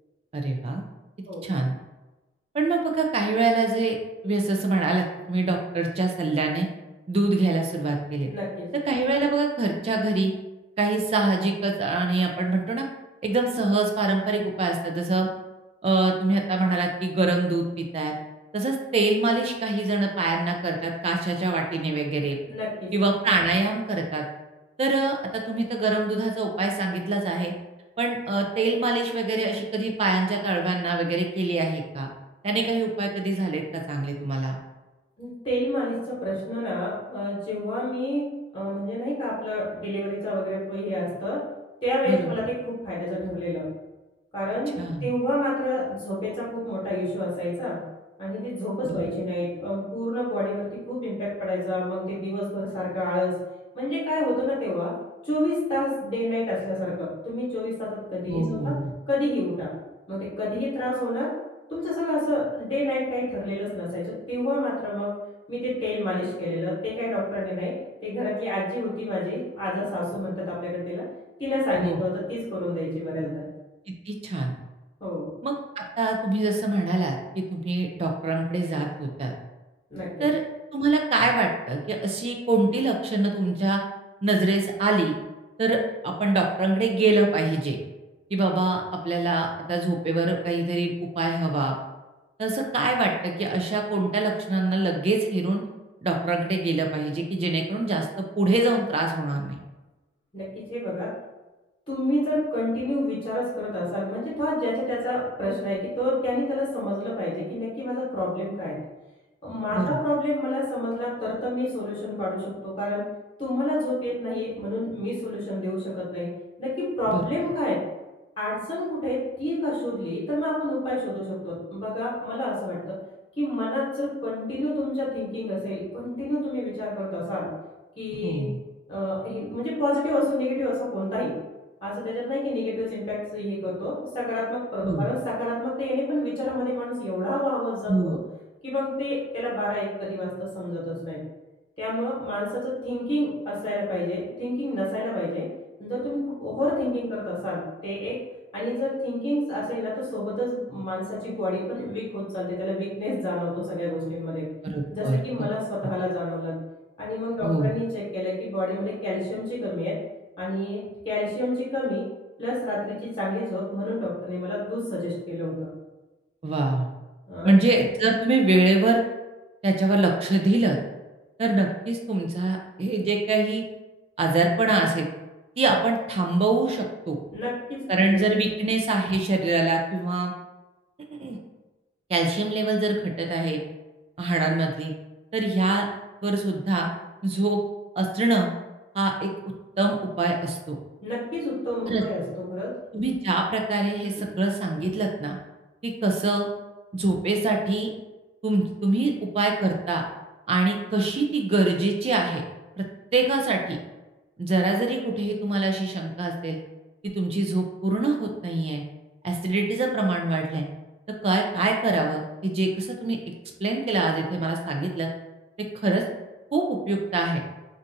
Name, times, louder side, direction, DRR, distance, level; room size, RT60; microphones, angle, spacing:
voice 1, 0.3-0.8 1.4-1.8 2.5-4.0 4.2-6.7 7.1-8.3 8.8-10.3 10.8-12.9 13.2-15.3 15.8-18.2 18.5-22.4 22.9-24.3 24.8-27.5 28.0-32.1 32.4-34.6 42.1-42.4 44.8-45.1 48.8-49.0 58.3-58.9 71.8-72.0 74.1-74.5 75.4-79.3 80.2-80.4 80.7-83.8 84.2-85.2 85.6-85.8 86.0-87.8 88.3-91.8 92.4-95.6 96.0-99.6 109.7-110.0 117.1-117.2 128.2-128.6 134.8-135.1 137.9-138.2 154.7-155.5 157.4-157.7 166.4-166.9 167.4-169.0 169.6-170.8 171.4-173.6 174.2-175.1 175.6-177.2 177.9-180.3 181.1-181.4 182.1-183.6 184.2-184.9 185.3-185.9 186.2-186.9 187.2-187.6 188.0-188.5 188.9-189.3 189.8-190.8 191.9-192.0 192.9-195.4 195.8-196.5 196.9-197.9 198.4-200.0 200.5-202.4 202.8-202.9 203.1-203.8 204.4-206.6 207.0-208.8 209.2-210.6 211.2-213.2 213.6-215.1 215.6-216.0 216.5-217.4, right 2 dB, 35° right, 3 dB, 0.3 m, -24 dB
voice 2, 8.3-8.7 22.4-22.9 35.2-41.4 41.8-43.7 44.3-47.8 48.2-53.3 53.7-54.9 55.2-58.7 59.1-59.7 60.1-61.3 61.7-65.1 65.5-67.7 68.0-71.0 71.4-73.5 75.0-75.3 79.9-80.3 100.3-101.1 101.9-108.8 109.4-113.1 113.4-116.3 116.6-117.8 118.4-123.0 123.4-127.5 128.0-128.5 128.9-131.3 131.8-138.2 138.6-141.2 141.8-145.5 145.8-148.2 148.5-154.5 154.9-156.6 157.0-159.9 160.4-162.0 162.4-165.7 167.3-167.5 177.3-178.2 191.0-192.7 194.2-194.3, left 1 dB, 30° left, -7 dB, 1.0 m, -29 dB
2.6 x 2.4 x 3.9 m, 1.1 s
head